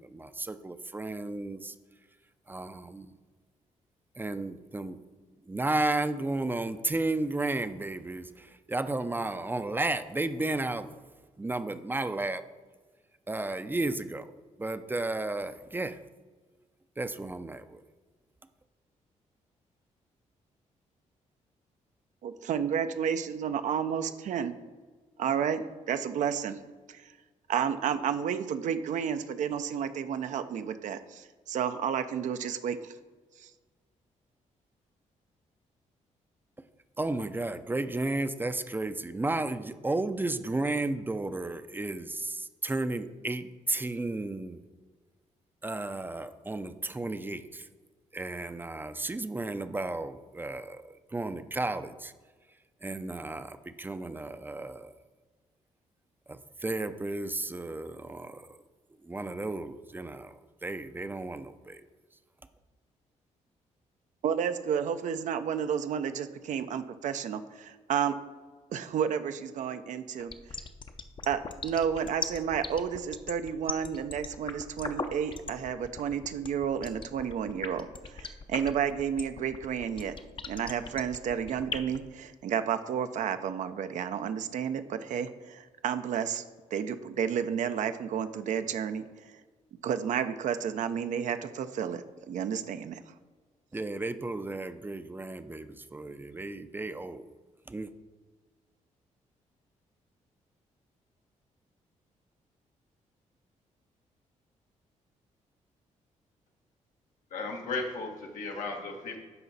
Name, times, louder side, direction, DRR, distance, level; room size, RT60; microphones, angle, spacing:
voice 1, 0.0-1.7 2.5-3.2 4.2-5.0 5.5-10.9 11.4-12.4 13.3-14.3 14.6-16.0 17.0-17.8 37.0-44.6 45.6-47.7 48.1-52.1 52.8-54.9 56.3-58.6 59.0-61.8 93.7-97.3 97.7-97.9, right 2 dB, 15° right, 10 dB, 0.5 m, -33 dB
voice 2, 22.2-24.5 25.2-26.6 26.9-27.1 27.5-32.9 33.4-33.5 64.2-68.2 68.7-70.3 71.3-80.1 80.5-86.4 86.7-89.3 89.8-93.0, right 8 dB, 75° right, 10 dB, 0.6 m, -31 dB
sound 1, 70.2-82.0, left 5 dB, 40° left, 0.7 m, -38 dB
voice 3, 107.3-109.2, left 3 dB, 85° left, 1 dB, 1.5 m, -35 dB
12.5 x 4.9 x 4.1 m, 1.4 s
cardioid pair, 100°, 13 cm